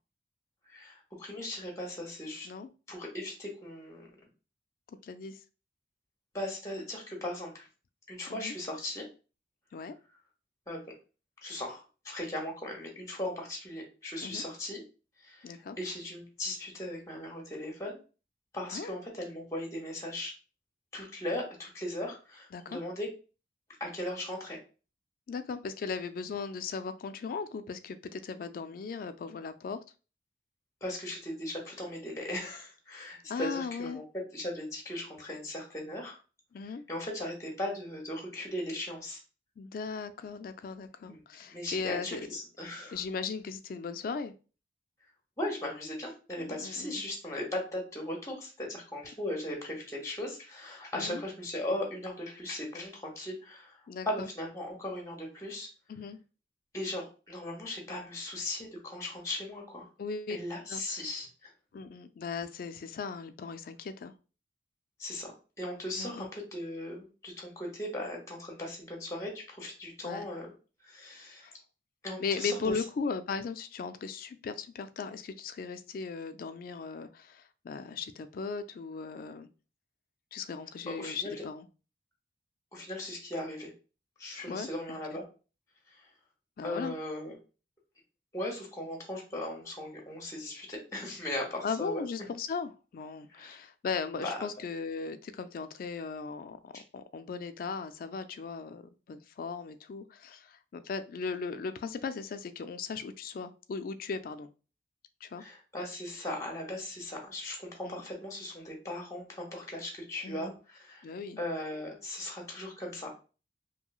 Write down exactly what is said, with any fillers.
Opprimer, je dirais pas ça, c'est juste Non? pour éviter qu'on Qu'on te la dise? Bah, c'est-à-dire que, par exemple, une fois Mmh je suis mh. sortie Ouais. heu, bon, je sors fréquemment quand même, mais une fois en particulier, je suis Mmh mh. sortie D'accord. et j'ai dû me disputer avec ma mère au téléphone parce Ah! qu'en fait, elle m'envoyait des messages toutes l'heure toutes les heures pour D'accord. demander à quelle heure je rentrais. D'accord, parce qu'elle avait besoin de savoir quand tu rentres ou parce que peut-être elle va dormir, elle va pas ouvrir la porte? Parce que j'étais déjà plus dans mes délais. C'est-à-dire Ah ouais? qu'en fait, j'avais dit que je rentrais à une certaine heure Mmh mh. et en fait, j'arrêtais pas de de reculer l'échéance. D'accord, d'accord, d'accord Mmh, mais et heu, c'est j'étais adulte. j'imagine que c'était une bonne soirée? Ouais, je m'amusais bien, il y avait Mmh pas de mh, souci, mmh. juste on avait pas de date de retour, c'est-à-dire qu'en gros, heu, j'avais prévu quelque chose. À Mmh chaque mh. fois, je me disais: «Oh une heure de plus, c'est bon, tranquille». Ah bah, D'accord. finalement encore une heure de plus Mmh mh. et genre, normalement, j'ai pas à me soucier de quand je rentre chez moi, quoi Oui, et là, c'est ça. si. Mmh mh. Bah, c'est c'est ça, hein, les parents, ils s'inquiètent, hein. C'est ça et on te Mmh sort un mh. peu de de ton côté, bah, tu es en train de passer une bonne soirée, tu profites du Ouais. temps, heu et on Mais te mais sort pour de le ç coup, heu, par exemple, si tu rentrais super, super tard, est-ce que tu serais resté, heu, dormir, heu, bah, chez ta pote ou heu, tu serais rentré Bah, au chez chez tes final parents? au final, c'est ce qui est arrivé. Je suis Ouais? restée dormir OK. là-bas. Bah, voilà. Heu, ouais, sauf qu'en rentrant, j bah, on s'engue on s'est disputés, mais à part Ah ça, ouais. bon? Juste pour ça? Bon, bah bah, je Bah pense que, tu sais, comme tu es entré, heu, en en en bon état, ça va, tu vois, heu, bonne forme et tout. En fait, le le le principal, c'est ça, c'est qu'on sache où tu sois, où où tu es, pardon, tu vois? bah, c'est ça, à la base, c'est ça. Je comprends Mmh mh. parfaitement, ce sont des parents, peu importe l'âge que tu Mmh mh. as, Bah, oui. heu, ce sera toujours comme ça.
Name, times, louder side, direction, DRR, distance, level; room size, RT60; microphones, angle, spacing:
voice 1, 0.6-2.5 2.9-4.1 6.3-7.7 8.1-9.0 10.7-10.8 11.4-14.8 15.2-18.0 18.5-20.3 20.9-23.1 23.8-24.6 30.8-34.0 34.3-36.2 36.9-39.2 41.1-41.2 41.5-43.0 45.4-55.7 56.7-59.9 60.3-61.5 65.0-70.5 70.8-71.5 72.0-72.8 80.9-81.4 82.7-83.7 84.2-85.2 85.9-86.1 86.6-87.3 88.3-92.0 93.3-93.6 94.2-94.4 105.4-111.0 111.4-113.1, left 1 dB, 15° left, 0 dB, 0.7 m, -38 dB
voice 2, 5.0-5.4 8.3-8.5 9.7-10.0 14.2-14.4 15.4-15.8 18.7-18.9 22.5-22.8 25.3-29.8 33.3-34.0 36.5-36.8 39.6-42.2 42.9-44.3 46.4-47.0 50.9-51.2 53.9-54.3 55.9-56.2 60.0-60.4 60.7-61.0 61.7-64.1 66.0-66.3 70.0-70.3 71.4-71.6 72.2-79.5 80.3-81.7 84.5-85.0 86.6-86.9 91.6-104.5 105.2-105.4 107.8-108.0 110.2-110.5 111.0-111.4, left 5 dB, 50° left, 10 dB, 0.3 m, -37 dB
3.0 x 2.7 x 2.3 m, 0.33 s
head